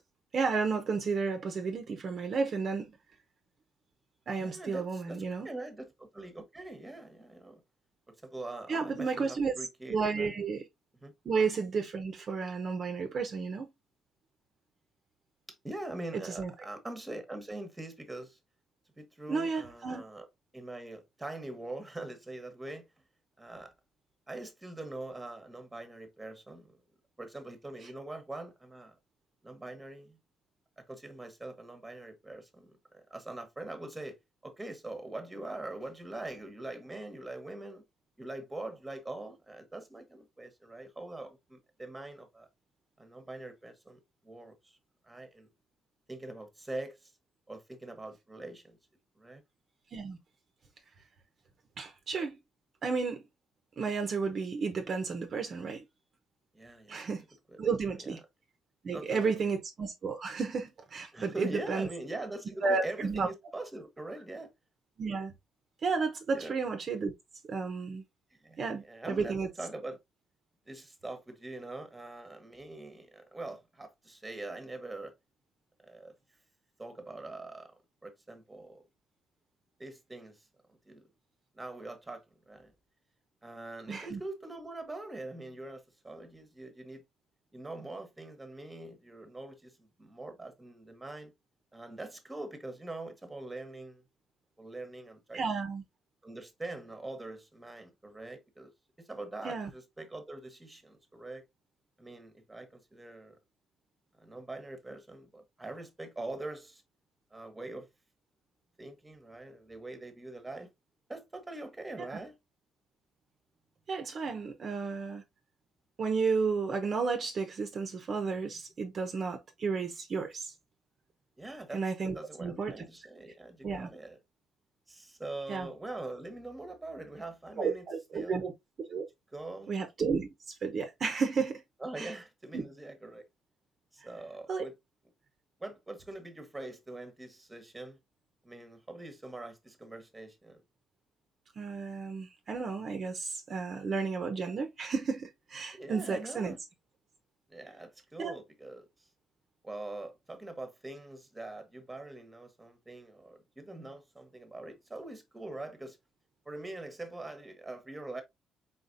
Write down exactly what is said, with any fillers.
Yeah, I don't not consider a possibility for my life, and then I am Yeah, still a that's woman. that's You know. fine, right? That's totally okay. Yeah, yeah. You know, for example, uh, Yeah, I but my myself question have three is kids, why and Mhm. why is it different for a non-binary person? You know, yeah, I mean, it's the same uh, thing. I'm I'm saying I'm saying this because to be No, true, yeah, uh, uh, in my tiny world, let's say it that way, uh, I still don't know a non-binary person. For example, he told me, you know what, Juan, I'm a non-binary. I consider myself a non-binary person. Uh, As an, a friend, I would say, okay, so what you are, what you like? You like men, you like women, you like both, you like all? Uh, that's my kind of question, right? How the, m- the mind of a, a non-binary person works, right? And thinking about sex or thinking about relationship, right? yeah, sure. I mean, my answer would be it depends on the person, right? Yeah, yeah, that's a good question. Yeah, Ultimately, like totally everything agree. is possible, but it Yeah, I depends. mean, yeah, that's a good point. The Everything is person. possible, correct? Yeah, Yeah, yeah. That's you that's know, pretty much it. It's um, yeah, yeah, yeah. I'm glad everything. to talk It's about this stuff with you. You know, uh, me, uh, well, I have to say, uh, I never uh, thought about, uh, for example, these things until now we are talking, right? And it feels good to know more about it. I mean, you're a sociologist. You you need you know more things than me. Your knowledge is more vast than, than mine, and that's cool because you know it's about learning, about learning and try to yeah, understand others' mind. Correct? Because it's about that to yeah, respect other decisions. Correct? I mean, if I consider a non-binary person, but I respect others' uh, way of thinking, right? The way they view the life. That's totally okay, yeah, right? yeah. It's fine. Uh, when you acknowledge the existence of others, it does not erase yours, Yeah, and I that's think that's that's what I'm trying to important. say. Yeah, you Yeah, got it. yeah. So, well, let me know more about it. We have five Oh, minutes we're still gonna to we go. have two minutes, but yeah. Oh, yeah, two minutes. Yeah, correct. So, Well, what what what's going to be your phrase to end this session? I mean, how do you summarize this conversation? um, I don't know. I guess uh, learning about gender and Yeah, I sex, and know. it's Yeah, it's yeah, cool because, well, talking about things that you barely know something or you don't know something about it, it's always cool, right? Because for me, an example, I, I realized.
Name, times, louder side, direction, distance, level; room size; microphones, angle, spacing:
voice 1, 0.3-2.9 4.3-5.5 8.7-9.5 9.9-10.6 11.2-13.7 16.4-16.5 19.3-20.0 49.9-50.2 51.8-52.4 52.8-53.2 53.8-55.8 56.9-57.2 57.6-58.2 58.8-61.9 62.6-63.3 65.0-65.3 65.8-67.1 67.5-68.0 68.6-69.5 83.9-84.2 95.3-95.8 99.4-99.7 113.9-115.2 116.0-120.5 121.7-122.7 123.6-123.9 125.5-125.7 127.6-128.5 128.9-129.0 129.7-131.6 132.0-132.1 132.5-132.6 134.5-134.7 141.6-146.5 148.2-148.4, right 5 dB, 45° right, 0.8 m, -32 dB
voice 2, 4.4-7.6 8.1-10.3 11.0-11.1 15.6-18.4 19.0-20.2 20.5-22.9 23.4-23.7 24.3-26.8 27.2-29.0 29.4-30.2 30.8-34.2 34.4-37.8 38.2-42.5 43.0-44.8 45.1-45.5 46.1-47.1 47.5-48.8 49.2-49.4 56.5-57.1 57.5-57.6 58.0-58.2 58.9-59.5 61.1-64.5 66.3-66.5 68.4-70.0 70.7-75.1 75.8-76.1 76.8-77.7 78.0-78.8 79.8-81.1 81.5-82.7 83.4-87.0 87.5-91.3 91.7-94.0 94.6-95.4 96.2-98.7 99.0-101.4 102.0-103.4 104.2-106.8 107.3-107.9 108.8-110.7 111.1-112.3 121.4-124.2 124.9-127.8 128.1-128.4 129.3-129.7 131.8-133.2 133.9-134.7 135.6-138.0 138.4-140.6 145.7-146.6 147.5-148.9 149.6-156.0 156.4-158.2, right 2 dB, 10° right, 1.2 m, -43 dB
4.1 x 4.1 x 2.6 m
cardioid pair, 120°, 0 cm